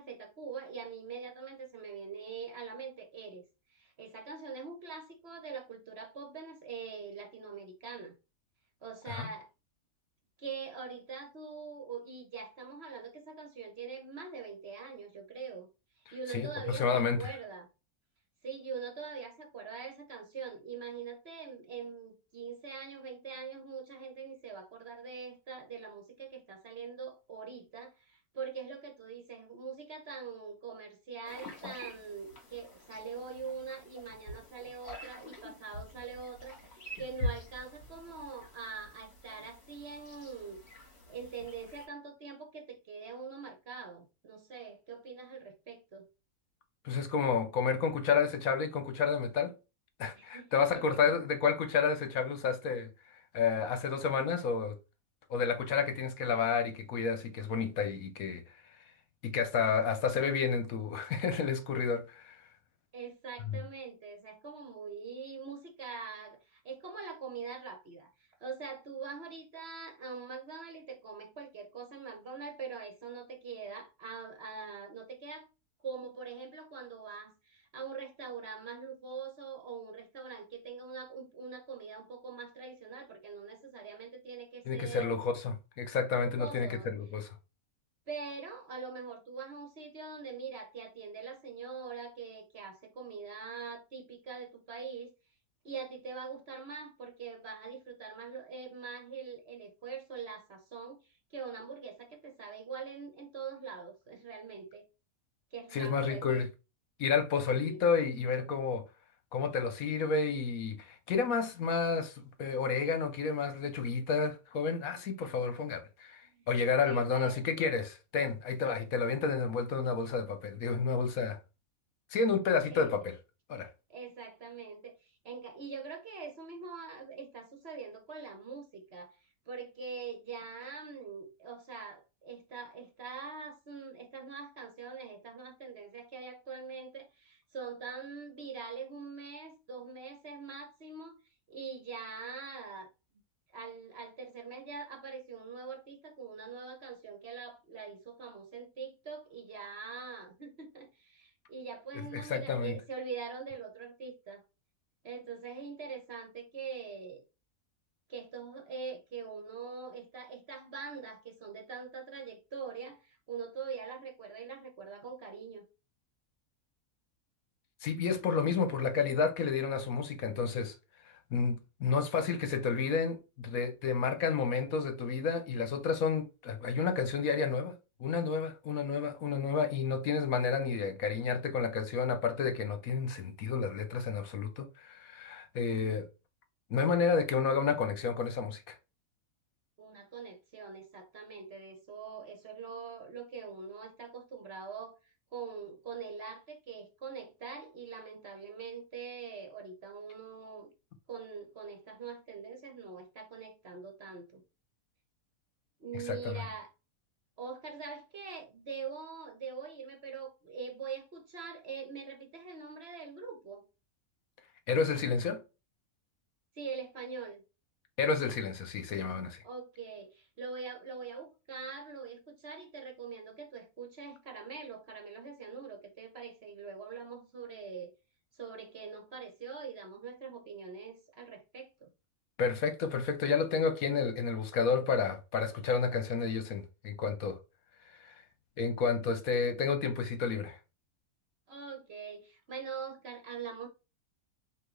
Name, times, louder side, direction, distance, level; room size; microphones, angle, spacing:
voice 1, 0.0-3.5 3.7-8.1 8.8-9.5 10.4-15.7 16.1-17.7 18.4-40.6 41.1-46.1 50.2-51.0 62.9-68.1 68.4-75.5 75.8-85.1 86.1-86.9 88.1-95.1 95.6-104.9 105.5-106.5 107.5-107.8 115.2-115.5 116.3-116.5 116.9-117.7 122.7-122.9 123.9-129.2 129.5-141.2 141.5-142.9 143.5-154.4 155.0-157.2 158.1-165.7 189.8-200.7 201.1-204.4 205.8-206.7 207.4-213.6 216.5-217.4 219.4-227.9 228.3-231.9 241.5-243.7, right 5 dB, 50° right, 1.1 m, -43 dB
voice 2, 16.3-17.3 46.8-49.5 50.0-52.9 53.3-54.8 55.3-58.4 59.2-62.4 63.5-63.6 84.7-87.3 105.7-106.5 107.0-108.8 109.3-112.1 112.4-116.2 116.5-121.4 122.1-123.1 123.5-123.7 152.1-152.8 167.8-170.7 171.3-177.7 178.0-186.1 186.7-188.7 206.1-206.4 214.7-215.4 218.0-219.4 232.4-237.4 238.0-238.1 238.6-240.6, left 5 dB, 75° left, 1.2 m, -30 dB
sound 1, 31.3-41.9, left 1 dB, 45° left, 2.0 m, -44 dB
5.8 x 2.7 x 3.1 m
omnidirectional pair, 1.5 m